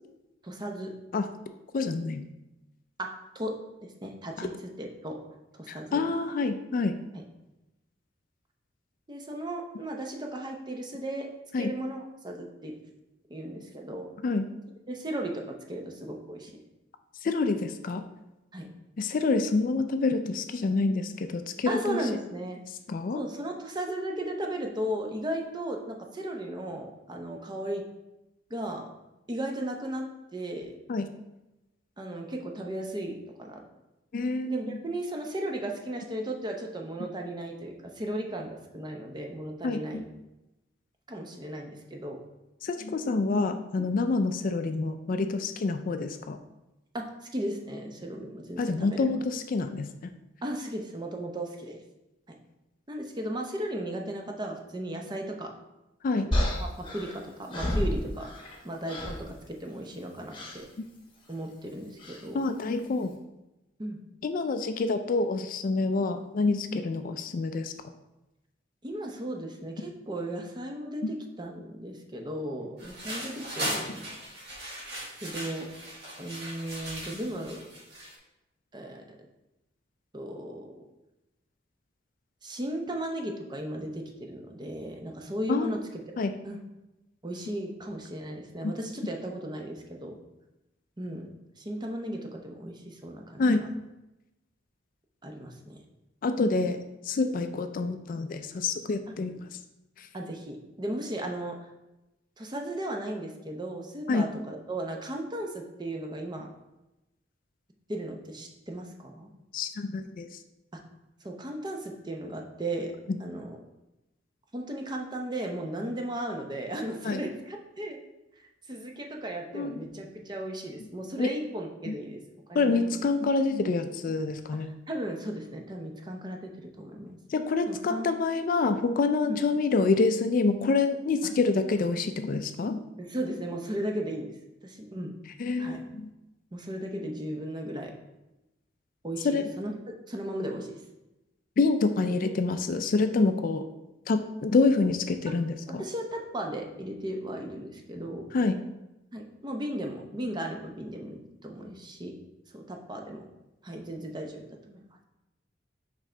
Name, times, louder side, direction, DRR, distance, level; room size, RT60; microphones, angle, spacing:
voice 1, 0.4-0.9 3.0-3.1 3.3-3.5 3.8-5.2 5.5-6.0 7.1-7.2 9.1-11.3 11.6-12.7 13.3-14.1 14.9-16.5 18.5-18.7 21.7-22.6 23.1-27.8 28.5-28.9 29.3-30.1 30.3-30.7 32.0-33.6 34.4-40.0 41.1-42.2 46.9-47.0 47.3-49.1 50.4-51.8 52.9-55.5 56.1-56.3 56.6-58.3 58.6-60.7 61.3-62.5 63.8-64.0 68.8-74.0 75.2-75.7 76.2-77.7 78.7-79.0 80.1-80.7 82.4-85.8 86.1-86.6 87.2-90.1 91.0-93.7 95.2-95.8 97.4-97.5 100.1-101.7 102.4-106.5 107.9-109.3 111.2-112.9 113.2-113.6 114.5-118.0 118.4-122.2 122.5-123.0 124.9-127.1 127.7-128.0 129.3-129.4 133.0-134.3 134.6-135.2 135.6-135.8 136.5-137.9 139.0-139.7 140.1-140.8 145.3-145.4 145.7-148.3 149.1-152.1 152.5-153.3 153.6-154.8, right 1 dB, 25° right, 2 dB, 0.7 m, -36 dB
voice 2, 1.7-2.3 4.4-4.5 5.7-6.9 11.5-11.7 14.2-14.5 17.2-18.0 19.0-22.0 22.9-23.2 30.9-31.1 34.1-34.8 39.6-40.0 42.6-46.4 48.6-49.9 56.0-56.3 60.8-60.9 62.3-63.2 64.2-67.7 71.0-71.1 85.5-85.7 86.2-86.3 88.6-88.7 93.4-93.7 96.2-99.5 100.0-100.1 104.1-104.3 109.5-110.3 117.0-117.2 119.5-119.8 121.2-121.3 121.9-122.0 122.5-124.7 127.3-132.8 135.4-136.1 139.2-139.5 141.6-143.6 144.1-145.8 148.3-148.6, left 3 dB, 45° left, 8 dB, 0.4 m, -27 dB
sound 1, 56.3-58.6 58.8-59.3 60.3-60.6 62.0-62.3, left 1 dB, 25° left, 1.0 m, -30 dB
sound 2, 72.8-78.1, right 1 dB, 60° right, 2.1 m, -38 dB
6.3 x 5.0 x 3.3 m, 0.96 s
head